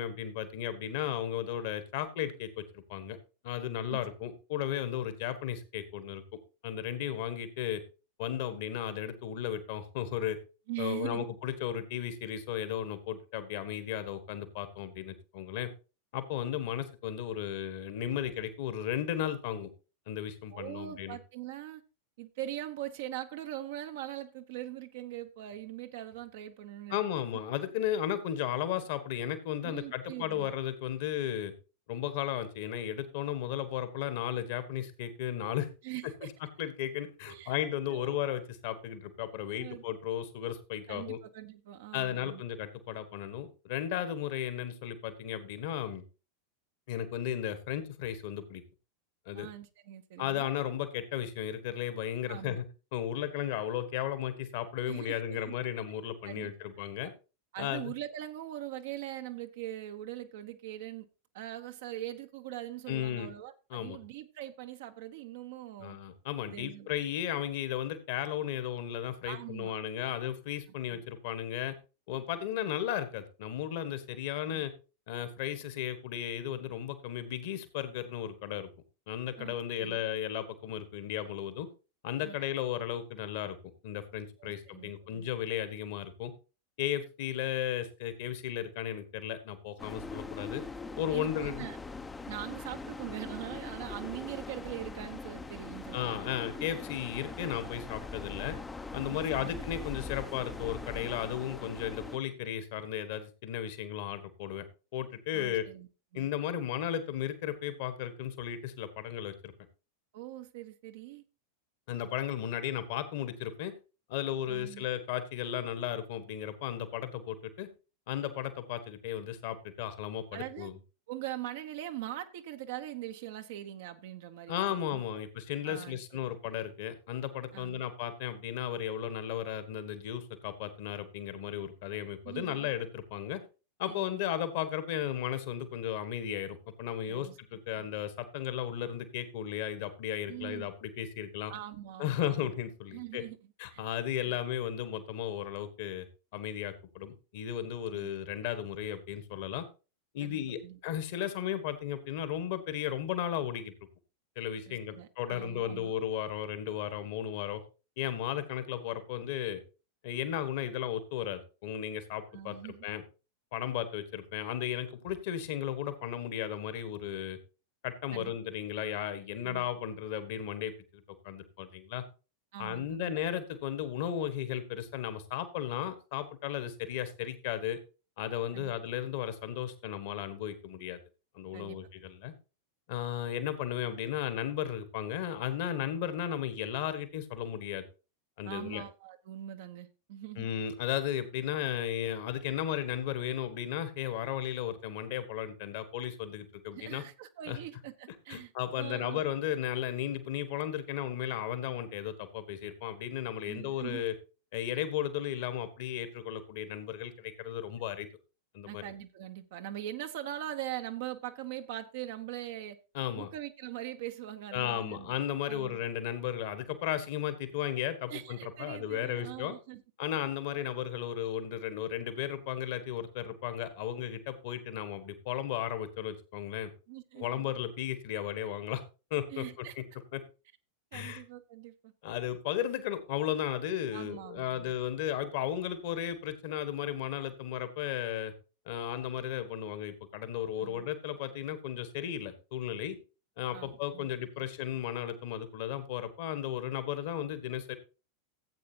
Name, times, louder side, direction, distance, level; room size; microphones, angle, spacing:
voice 1, 0.0-3.2 3.4-6.2 6.6-7.8 8.2-10.4 10.8-15.7 16.1-19.7 20.1-21.2 26.9-31.5 31.9-35.7 36.2-36.3 36.6-41.2 41.9-46.0 46.9-48.6 49.3-49.5 50.2-52.7 52.9-57.1 57.6-57.9 62.9-63.3 63.7-64.0 65.8-71.7 72.1-74.7 75.1-78.7 79.1-81.7 82.0-83.6 83.8-86.3 86.8-90.6 91.0-91.7 95.9-98.6 98.9-104.6 104.9-105.7 106.1-109.5 111.9-113.7 114.1-117.7 118.1-120.7 124.5-133.4 133.8-141.5 142.0-143.2 143.6-146.1 146.3-149.6 150.1-153.7 154.3-157.6 158.0-159.6 160.0-162.6 162.8-163.0 163.5-167.4 167.8-172.0 172.6-177.8 178.2-181.0 181.3-182.3 182.9-187.8 188.4-188.8 190.4-197.0 197.5-197.6 198.3-204.1 204.5-208.1 208.5-208.8 212.9-213.3 214.5-219.5 220.0-226.7 227.2-228.8 229.1-229.8 230.1-230.2 230.9-231.2 232.0-238.3 238.7-243.0 243.4-247.8, left 11 dB, 50° left, 1.6 m, -35 dB
voice 2, 10.7-11.3 20.5-21.8 22.2-27.0 29.6-30.5 35.8-36.3 37.3-37.5 37.9-38.2 39.5-39.8 40.9-42.4 49.3-50.5 52.3-52.6 54.8-55.5 56.2-56.5 57.0-57.1 57.5-61.1 61.3-66.0 66.4-66.9 69.2-69.7 70.0-70.2 70.9-71.0 74.5-74.6 79.4-80.0 82.2-82.4 84.4-85.3 91.1-91.8 92.3-96.4 99.1-99.6 105.3-106.3 110.1-111.2 114.5-114.8 120.3-120.7 121.1-125.0 125.6-126.0 127.5-127.8 132.2-132.7 133.9-134.2 137.1-137.3 137.7-137.9 140.3-140.7 141.5-142.5 142.9-143.4 143.7-143.8 144.2-144.4 147.9-148.1 150.2-150.8 154.7-155.9 162.3-162.9 168.1-168.3 169.4-169.7 172.5-173.1 178.5-178.7 181.5-182.0 188.4-190.5 196.7-199.2 203.5-204.0 208.7-212.8 213.2-215.2 215.5-215.8 218.1-219.8 226.9-227.5 229.3-229.8 230.9-231.9 233.9-234.7 240.6-240.8 243.5-244.1 244.4-244.5, right 13 dB, 55° right, 0.9 m, -42 dB
sound 1, 89.8-102.2, left 3 dB, 10° left, 0.7 m, -42 dB
15.5 x 8.5 x 2.9 m
figure-of-eight pair, 90°, 0 cm